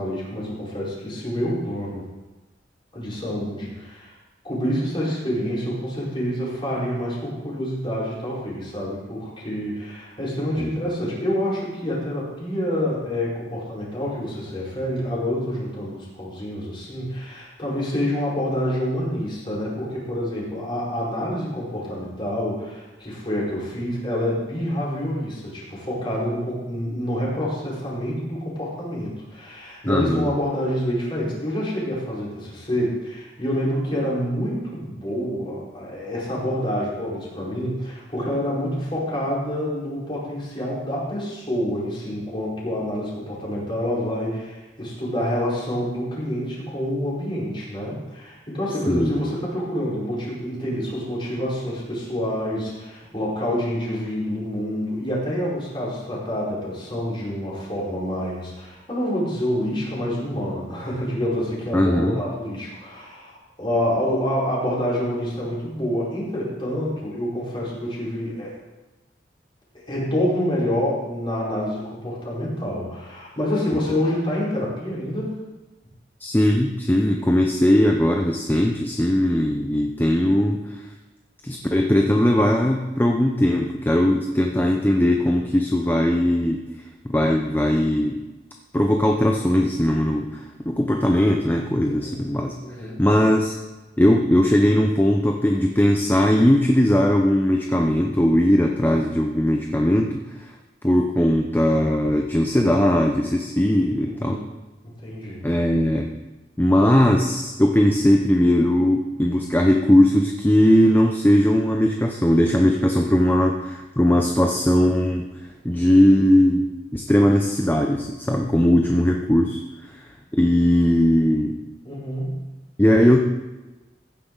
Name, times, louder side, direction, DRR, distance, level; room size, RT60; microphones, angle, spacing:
voice 1, 0.0-2.1 2.9-4.1 4.4-68.5 69.9-75.3 91.8-92.3 92.6-93.0 104.0-104.4 105.0-105.4 121.8-122.5, equal, 30° left, -6 dB, 5.0 m, -27 dB
voice 2, 29.9-30.3 48.9-49.1 61.7-62.2 76.2-80.6 81.4-86.6 87.0-88.2 88.7-92.5 93.0-93.6 94.0-100.2 100.8-104.4 105.4-106.1 106.6-115.2 115.6-116.6 116.9-119.6 120.3-121.6 122.8-123.2, left 1 dB, 10° left, 2 dB, 0.8 m, -19 dB
15.0 x 10.0 x 4.1 m, 1.1 s
head